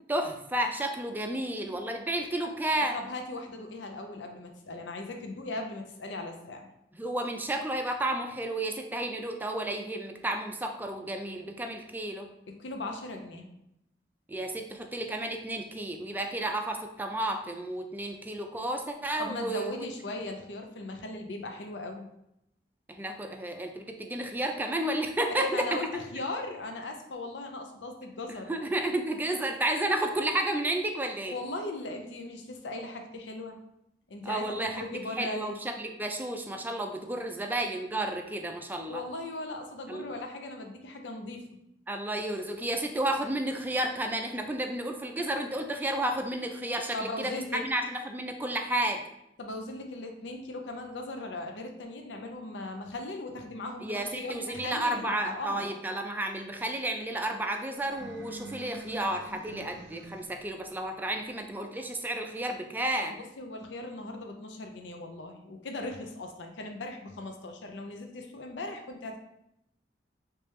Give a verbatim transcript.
تحفه، شكله جميل والله. بتبيعي الكيلو بكام؟ طب هاتي واحده دوقيها الاول قبل ما تسالي، انا عايزاكي تدوقي قبل ما تسالي على السعر. هو من شكله هيبقى طعمه حلو يا ست، هيني دقته ولا يهمك، طعمه مسكر وجميل. بكام الكيلو؟ الكيلو ب عشرة جنيه يا ست. حطي لي كمان اتنين كيلو، يبقى كده قفص الطماطم واتنين كيلو كوسه. طب ما تزودي شويه، الخيار في المخلل بيبقى حلو قوي. احنا انت بتديني خيار كمان ولا؟ انا قلت خيار، انا اسفه والله، انا اقصد قصدك جزر. انت جزر؟ انت عايزه ناخد كل حاجه من عندك ولا ايه؟ والله انت مش لسه قايله حاجتي حلوه؟ انت اه والله حاجتك حلوه وشكلك بشوش ما شاء الله، وبتجر الزباين جر كده ما شاء الله. والله ولا قصد اجر ولا حاجه، انا بديكي حاجه نظيفه. الله يرزقك يا ست، وهاخد منك خيار كمان. احنا كنا بنقول في الجزر وانت قلت خيار، وهاخد منك خيار. شكلك كده بتسحبيني عشان اخد منك كل حاجه. طب اوزن لك ال اتنين كيلو كمان جزر غير التانيين، نعملهم مخلل وتاخدي معاهم يا ستي. وزني لي اربعه. طيب طالما هعمل مخلل اعملي لي اربعه جزر، وشوفي لي خيار هاتي لي قد خمسة كيلو بس لو هتراعيني فيه. ما انت ما قلتليش سعر الخيار بكام. بصي هو الخيار النهارده ب اتناشر جنيه والله، وكده رخص اصلا، كان امبارح ب خمستاشر. لو نزلتي السوق امبارح كنت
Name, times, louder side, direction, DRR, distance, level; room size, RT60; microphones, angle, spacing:
voice 1, 0.1-3.0 6.9-12.3 14.3-19.8 22.9-25.8 28.5-31.3 34.2-39.0 39.9-40.0 41.9-49.0 53.8-63.2, right 1 dB, 10° right, 4 dB, 0.3 m, -32 dB
voice 2, 2.9-6.7 12.6-13.5 19.2-22.1 25.4-28.5 31.3-33.6 34.1-35.5 38.8-41.5 46.9-47.6 49.4-55.6 63.1-69.2, left 2 dB, 85° left, 3 dB, 0.5 m, -38 dB
sound 1, 57.7-60.6, right 1 dB, 80° right, 0.5 m, -46 dB
3.3 x 3.2 x 3.1 m, 0.81 s
head